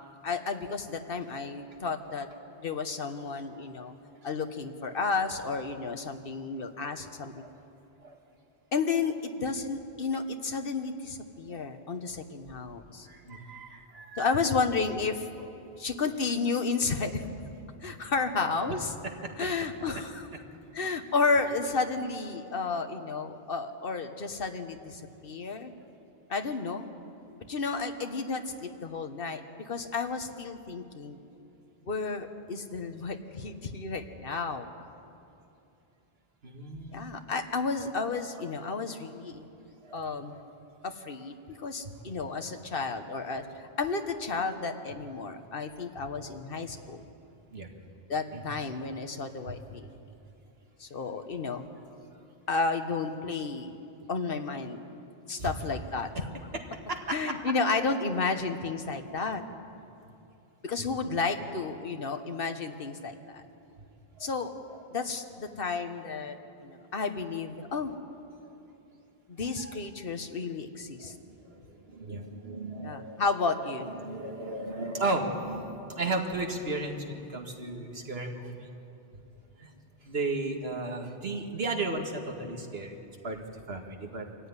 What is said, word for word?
I, I because that time I thought that there was someone, you know, uh, looking for us, or you know, something will ask something, and then it doesn't, you know, it suddenly disappear on the second house. So I was wondering if she continue inside our house, or suddenly, uh, you know, uh, or just suddenly disappear. I don't know. But you know, I, I did not sleep the whole night because I was still thinking, where is the white lady right now? Yeah, I, I was, I was, you know, I was really um, afraid because, you know, as a child, or as, I'm not a child that anymore. I think I was in high school Yeah. that time when I saw the white lady. So, you know, I don't play on my mind stuff like that. You know, I don't imagine things like that because who would like to, you know, imagine things like that? So that's the time that, you know, I believe, oh, these creatures really exist. Yeah. Yeah. How about you? Oh, I have two experience when it comes to scary movie. The uh, the the other one's not totally scary. It's part of the family, but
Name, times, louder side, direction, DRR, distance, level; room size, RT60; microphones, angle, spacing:
voice 1, 0.2-2.3 2.6-3.9 4.2-7.3 8.7-13.1 14.2-15.2 15.8-17.2 17.8-18.9 19.4-20.3 20.7-25.7 26.3-26.9 27.5-31.2 31.9-34.7 36.9-39.4 39.9-40.4 40.8-47.0 48.1-49.9 50.8-51.7 52.5-53.7 54.1-54.8 55.3-56.3 57.1-59.4 60.6-63.4 64.2-64.5 64.9-66.4 66.6-67.9 69.3-71.1 72.8-73.9, left 4 dB, 60° left, 7 dB, 1.4 m, -32 dB
voice 2, 13.1-14.3 15.4-15.5 17.0-17.1 18.6-18.7 19.0-19.5 19.9-20.0 36.4-37.1 39.8-40.0 47.5-47.7 48.3-48.4 49.5-49.6 55.4-55.5 56.9-57.4 59.1-59.2 62.1-62.2 64.2-64.3 68.4-68.5 69.4-69.7 71.0-73.3 73.8-78.7 79.6-79.7 80.0-84.3, right 2 dB, 75° right, 2 dB, 2.1 m, -35 dB
24.0 x 14.5 x 9.6 m, 2.7 s
omnidirectional pair, 1.0 m